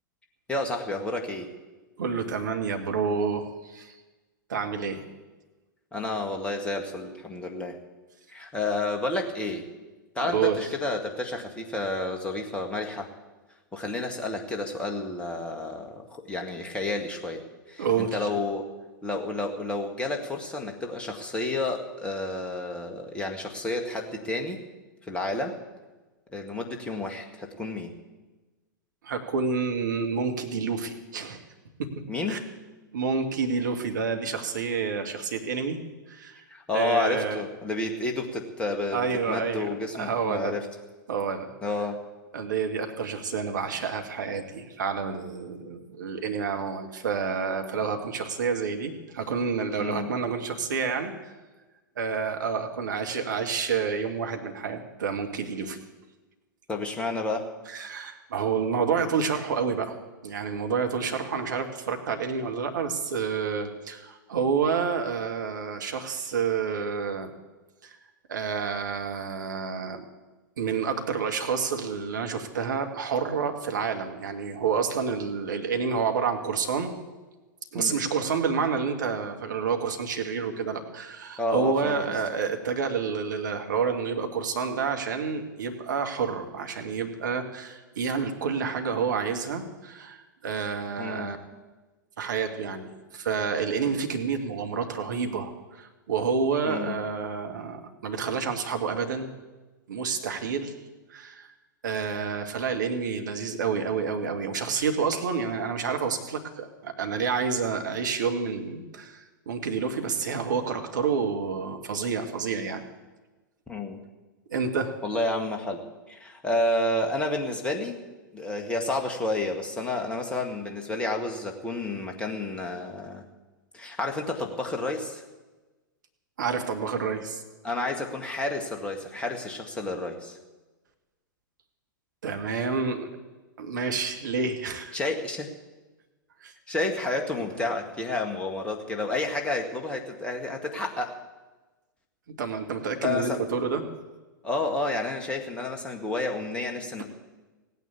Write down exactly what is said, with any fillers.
يا صاحبي اخبارك ايه؟ كله تمام يا برو. تعمل ايه؟ انا والله زي الفل الحمد لله. أه بقول لك ايه، تعال قول. ندردش كده دردشه خفيفه ظريفه مرحه. وخليني اسالك كده سؤال، آه، خ- يعني خيالي شويه. قول. انت لو لو لو لو جالك فرصه انك تبقى شخصيه، أه يعني شخصيه حد تاني في العالم، آه، لمده يوم واحد، هتكون مين؟ هكون مونكي دي لوفي. مين؟ مونكي دي لوفي ده دي شخصية شخصية انمي. اه عرفته، آه. اللي بيت ايده بتت... ايوه بتتمد ايوه وجسمه، هو آه، ده. عرفته. هو ده. اه. دي, دي اكتر شخصية انا بعشقها في حياتي في عالم ال- الانمي عموما. ف... فلو هكون شخصية زي دي هكون لو لو امم هتمنى اكون شخصية يعني. آه, اه اكون عايش عايش يوم واحد من حياة مونكي دي لوفي. طب اشمعنى بقى؟ ما هو الموضوع يطول شرحه قوي بقى. يعني الموضوع يطول شرحه. انا مش عارف إنت اتفرجت على الانمي ولا لا، بس آه، هو آه، شخص آه، آه، من اكتر الاشخاص اللي انا شفتها حرة في العالم. يعني هو اصلا ال- الانمي هو عبارة عن قرصان. بس مش قرصان بالمعنى اللي انت فاكره اللي هو قرصان شرير وكده، لا. اه اه هو فاهم قصدك. آه، اتجه لل- للحوار انه يبقى قرصان ده عشان يبقى حر، عشان يبقى يعمل كل حاجة هو عايزها امم آه، في حياته. يعني فالانمي فيه كمية مغامرات رهيبة. وهو امم آه، ما بيتخلاش عن صحابه ابدا، مستحيل. آه، فلا الانمي لذيذ قوي قوي قوي قوي. وشخصيته اصلا يعني انا مش عارف اوصف لك انا ليه عايز اعيش يوم من ممكن يلوفي. بس هي- هو كاركتره فظيع فظيع يعني. امم انت. والله يا عم حلو. آه انا بالنسبه لي، آه هي صعبه شويه، بس انا انا مثلا بالنسبه لي عاوز اكون مكان، آه عارف انت طباخ الريس؟ عارف طباخ الرئيس. انا عايز اكون حارس الريس، الحارس الشخصي للريس. تمام. ماشي ليه؟ شايف؟ شايف حياته ممتعه، فيها مغامرات كده، واي حاجه هيطلبها هتت- هتتحقق. انت ما انت متأكد من فانا اللي انت مثلا، بتقوله ده؟ اه اه يعني انا شايف ان انا مثلا جوايا امنيه، نفسي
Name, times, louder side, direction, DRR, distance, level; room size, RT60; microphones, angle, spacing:
voice 1, 0.5-1.5 5.9-7.8 8.3-9.6 10.2-13.1 13.7-18.7 19.0-24.6 25.0-25.6 26.3-27.9 32.1-32.4 36.5-40.7 41.6-42.0 49.8-50.1 56.7-57.5 77.7-78.0 81.4-82.2 91.0-91.3 96.6-97.0 113.7-114.0 115.0-115.8 116.1-118.0 118.3-123.2 123.7-125.2 127.6-130.4 132.5-132.7 134.9-135.5 136.7-141.2 143.0-143.4 144.4-147.0, left 2 dB, 10° left, 2 dB, 1.9 m, -30 dB
voice 2, 2.0-4.0 4.5-5.0 10.2-10.6 17.8-18.2 29.0-31.4 31.8-31.9 32.3-32.4 32.9-35.8 36.1-36.4 36.7-37.4 38.9-40.5 41.1-41.5 42.3-51.1 52.0-55.8 57.7-60.0 60.2-67.3 67.8-68.0 68.3-70.0 70.6-76.9 77.7-91.4 92.2-99.3 99.9-100.7 101.1-101.5 101.8-112.8 114.5-114.9 126.4-127.4 132.2-133.1 133.6-135.0 136.4-136.5 142.3-143.8, right 5 dB, 60° right, 5 dB, 1.8 m, -29 dB
16.0 x 9.4 x 8.3 m, 1.2 s
figure-of-eight pair, 100°, 11 cm